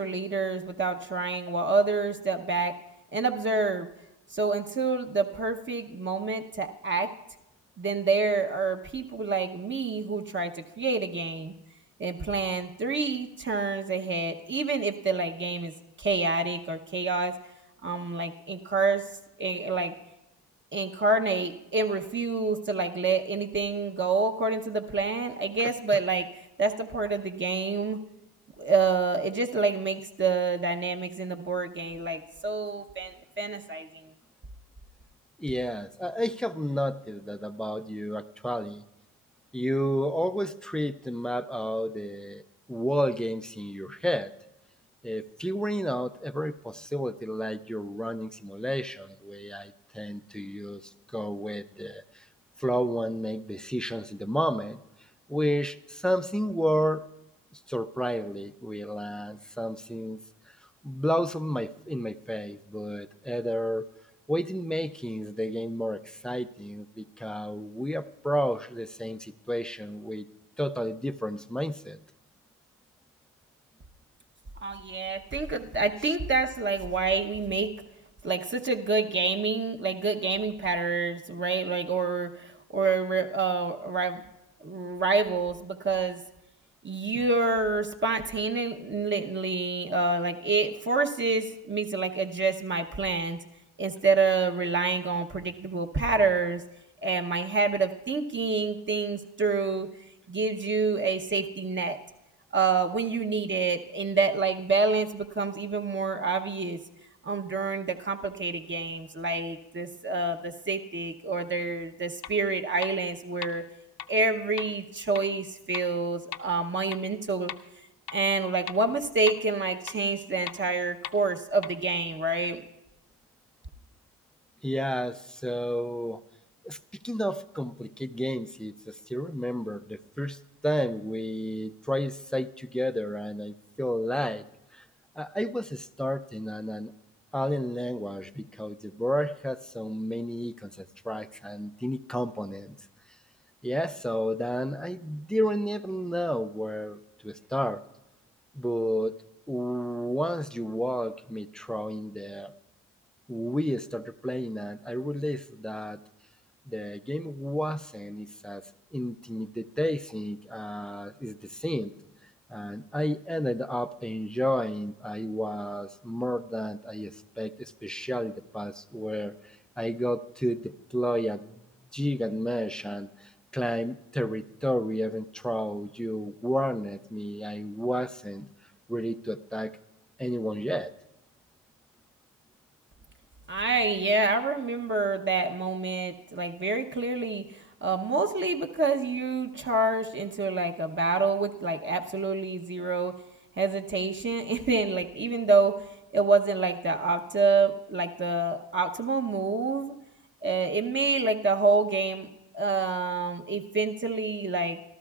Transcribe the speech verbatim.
leaders without trying, while others step back and observe. So until the perfect moment to act, then there are people like me who try to create a game and plan three turns ahead, even if the like game is chaotic or chaos. Um, like incurs, like incarnate and refuse to like let anything go according to the plan, I guess. But like that's the part of the game. Uh, it just like makes the dynamics in the board game like so fan- fantasizing. Yes, I I have noticed that about you actually. You always try to map out the wall games in your head, uh, figuring out every possibility like you're running simulations, where I tend to just go with the flow and make decisions in the moment, which something were surprisingly will uh, something blows up my in my face, but other waiting makings the game more exciting because we approach the same situation with totally different mindset. Oh yeah, I think I think that's like why we make like such a good gaming like good gaming patterns, right? Like or or uh ri- rivals because you're spontaneously uh like it forces me to like adjust my plans instead of relying on predictable patterns, and my habit of thinking things through gives you a safety net uh when you need it, and that like balance becomes even more obvious um during the complicated games like this uh the Sithic or the the Spirit Islands, where every choice feels uh, monumental, and like one mistake can like change the entire course of the game, right? Yeah, so speaking of complicated games, it's I still remember the first time we tried Sight together, and I feel like I I was starting on an alien language because the board had so many icons and tracks and tiny components. Yeah, so then I didn't even know where to start. But once you walk me through in there, we started playing, and I realized that the game wasn't is as intimidating as it seemed. And I ended up enjoying I was more than I expected, especially the parts where I got to deploy a gigant mesh and climb territory even though you warned me I wasn't ready to attack anyone yet. I yeah, I remember that moment like very clearly. Uh, mostly because you charged into like a battle with like absolutely zero hesitation, and then like even though it wasn't like the opta like the optimal move, uh, it made like the whole game um eventually like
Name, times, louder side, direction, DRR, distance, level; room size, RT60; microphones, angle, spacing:
voice 1, 0.0-2.7 3.1-3.9 4.3-7.1 7.8-11.5 12.0-15.7 16.0-17.3 17.8-19.0 19.4-19.9 20.7-26.3 26.6-28.0 28.6-34.0 74.6-77.7 78.2-84.2 84.6-86.2 86.8-93.4 93.8-96.6 97.0-99.9 100.3-102.0 102.5-106.8 107.2-113.6 114.1-117.5 118.1-122.6 183.5-193.1 193.6-195.7 196.1-199.9 200.4-202.3 202.5-204.8, right 3 dB, 30° right, 4 dB, 0.8 m, -27 dB
voice 2, 35.4-38.8 39.5-42.4 42.7-44.3 45.0-52.3 52.6-54.8 55.3-57.1 57.7-60.2 60.5-60.6 60.8-63.9 64.3-70.3 70.6-72.0 124.6-126.2 126.6-126.8 127.0-134.4 134.7-134.8 135.2-136.9 137.3-142.8 143.6-147.8 148.5-149.2 149.5-152.5 153.3-156.0 156.7-158.6 158.9-161.9 162.5-171.5 171.9-178.5 178.9-179.7 180.2-180.9, equal, ahead, 11 dB, 0.3 m, -31 dB
sound 1, 112.2-112.3 112.8-112.9 113.4-113.5 114.0-114.1 114.6-114.7 115.1-115.2 115.7-115.8 116.3-116.4 116.9-117.0 117.5-117.6 118.1-118.2 118.7-118.8 119.3-119.4 119.9-120.0 120.5-120.6 121.0-121.1 121.6-121.7, left 11 dB, 65° left, 0.7 m, -36 dB
26.0 x 13.0 x 2.4 m, 0.93 s
cardioid pair, 125°, 39 cm